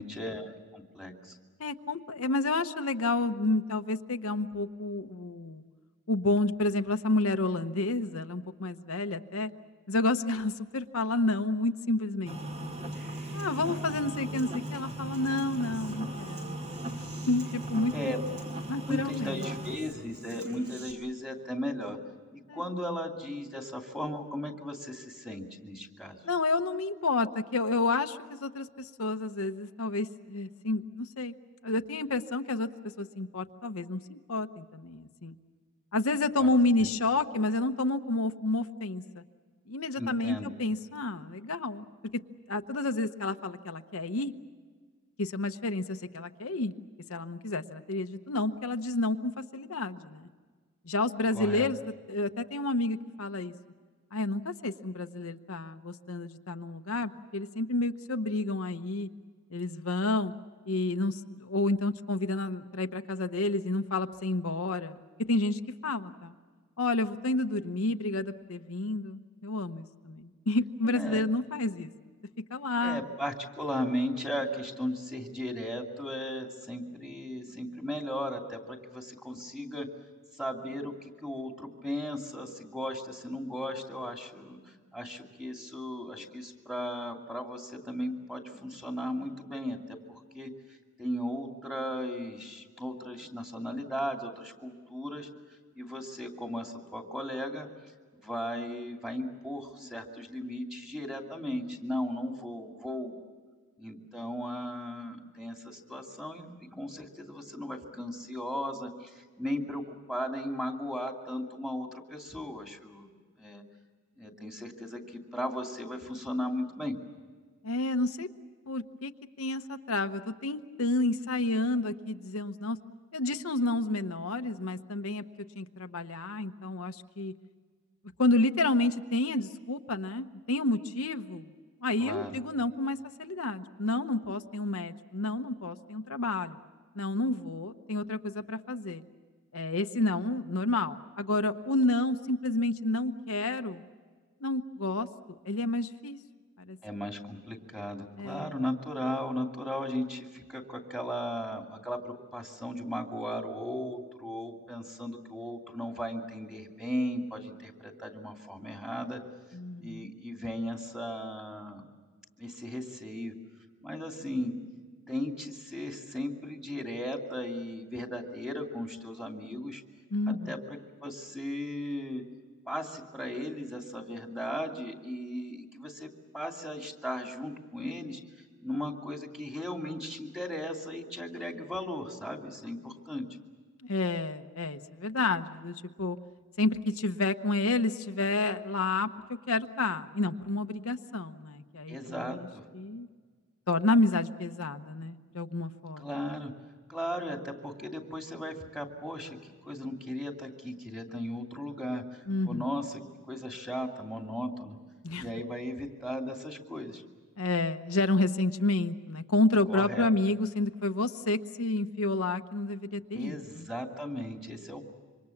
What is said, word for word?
Gente é complexo. É comple é, mas eu acho legal, hum, talvez pegar um pouco o o bonde, por exemplo, essa mulher holandesa, ela é um pouco mais velha até, mas eu gosto que ela super fala "não", muito simplesmente. "Ah, vamos fazer não sei o quê, não sei o quê", ela fala: "Não, não, não quero". Tipo, É, muito muitas das naturalmente. vezes é muitas das vezes é até melhor. E É. quando ela diz dessa forma, como é que você se sente neste caso? Não, eu não me importa, que eu eu acho que as outras pessoas, às vezes, talvez, eh, sim, não sei, eu tenho a impressão que as outras pessoas se importam, talvez não se importem também, assim. Às vezes eu tomo um Pode mini ser. choque, mas eu não tomo como of uma ofensa. Imediatamente eu Entendo. penso: "Ah, legal", porque, ah, todas as vezes que ela fala que ela quer ir, isso é uma diferença, eu sei que ela quer ir, porque se ela não quisesse, ela teria dito não, porque ela diz não com facilidade, né. Já os brasileiros, Correto. eu até tenho uma amiga que fala isso: "Ah, eu nunca sei se um brasileiro tá gostando de estar num lugar, porque eles sempre meio que se obrigam a ir, eles vão e não s ou então te convida na pra ir pra casa deles e não fala pra você ir embora", porque tem gente que fala, tá: "Olha, eu vou tô indo dormir, obrigada por ter vindo". Eu amo isso também. O brasileiro É. não faz isso, você fica lá. É, particularmente a questão de ser direto é sempre sempre melhor, até para que você consiga saber o que que o outro pensa, se gosta, se não gosta. Eu acho acho que isso acho que isso pra pra você também pode funcionar muito bem, até porque tem outras outras nacionalidades, outras culturas, e você, como essa tua colega, vai vai impor certos limites diretamente: "Não, não vou, vou". Então, ah, tem essa situação e e com certeza você não vai ficar ansiosa, nem preocupada em magoar tanto uma outra pessoa. Acho, eh eh, tenho certeza que para você vai funcionar muito bem. É, não sei por que que tem essa trava. Eu tô tentando, ensaiando aqui dizer uns nãos. Eu disse uns nãos menores, mas também é porque eu tinha que trabalhar, então eu acho que quando literalmente tem a desculpa, né, tem o motivo, aí eu Claro. digo não com mais facilidade. "Não, não posso, tenho um médico". "Não, não posso, tenho um trabalho". "Não, não vou, tenho outra coisa para fazer". É esse não normal. Agora o não, simplesmente "não quero", "não gosto", ele é mais difícil, parece. É mais complicado. É. Claro, natural, natural. A gente fica com aquela aquela preocupação de magoar o outro ou pensando que o outro não vai entender bem, pode interpretar de uma forma errada, Uhum. e e vem essa esse receio. Mas, assim, tente ser sempre direta e verdadeira com os teus amigos, até Uhum. para que você passe para eles essa verdade e e que você passe a estar junto com eles numa coisa que realmente te interessa e te agregue valor, sabe, isso é importante. É, é, isso é verdade. Do tipo, sempre que tiver com eles, estiver lá porque eu quero estar, e não por uma obrigação, né, que aí também acho Exato. que torna a amizade pesada, né, de alguma forma. Claro, claro, e até porque depois você vai ficar: "Poxa, que coisa, não queria estar aqui, queria estar em outro lugar. Pô, Uhum. nossa, que coisa chata, monótona". E aí vai evitar dessas coisas. É, gera um ressentimento, né, contra o próprio Correto. amigo, sendo que foi você que se enfiou lá, que não deveria ter ido, né. Exatamente, esse é o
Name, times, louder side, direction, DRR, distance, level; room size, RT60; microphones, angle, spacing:
voice 1, 0.0-1.4 17.9-18.2 18.9-22.0 22.3-26.2 36.4-36.5 36.8-36.9 40.0-40.5 51.3-51.7 70.8-71.2 72.8-79.9 80.3-89.8 90.1-90.5 91.0-95.3 95.7-97.7 98.2-103.2 103.8-113.1 113.4-113.6 114.2-117.0 132.0-132.4 146.8-159.2 159.8-161.8 162.4-163.3 163.8-164.6 165.1-169.8 170.3-172.2 172.7-178.2 178.6-183.3 191.9-192.6 196.0-196.5 196.9-202.0 202.4-203.0 203.3-204.8 205.2-207.0 209.7-210.1 213.1-214.9, left 1 dB, ahead, 2 dB, 2.6 m, -36 dB
voice 2, 1.6-5.6 6.1-9.5 9.9-12.4 12.6-12.7 13.3-16.6 16.9-18.1 18.7-19.5 22.5-22.6 26.2-31.3 31.6-32.7 33.0-35.3 35.9-39.2 39.7-41.8 42.5-44.3 45.2-46.7 47.1-50.3 50.9-51.8 52.1-53.5 54.1-59.1 59.5-60.3 60.6-65.0 65.3-66.4 66.8-71.9 72.5-73.0 117.6-118.3 118.7-119.1 119.4-122.8 123.1-125.2 125.5-127.3 128.2-131.5 131.8-136.6 136.9-139.0 139.5-143.8 144.4-145.1 145.4-146.2 146.6-146.8 148.2-148.5 159.5-160.1 170.1-170.5 183.8-186.2 186.6-192.5 192.7-193.1 193.7-196.1 202.3-202.7 205.0-205.3 207.4-213.7, left 2 dB, 75° left, 8 dB, 1.0 m, -30 dB
sound 1, 12.2-19.8, right 1 dB, 30° right, 1.6 m, -38 dB
Human voice / Acoustic guitar, 12.9-20.9, equal, 55° right, 5.7 m, -47 dB
27.0 x 25.0 x 7.1 m, 1.5 s
head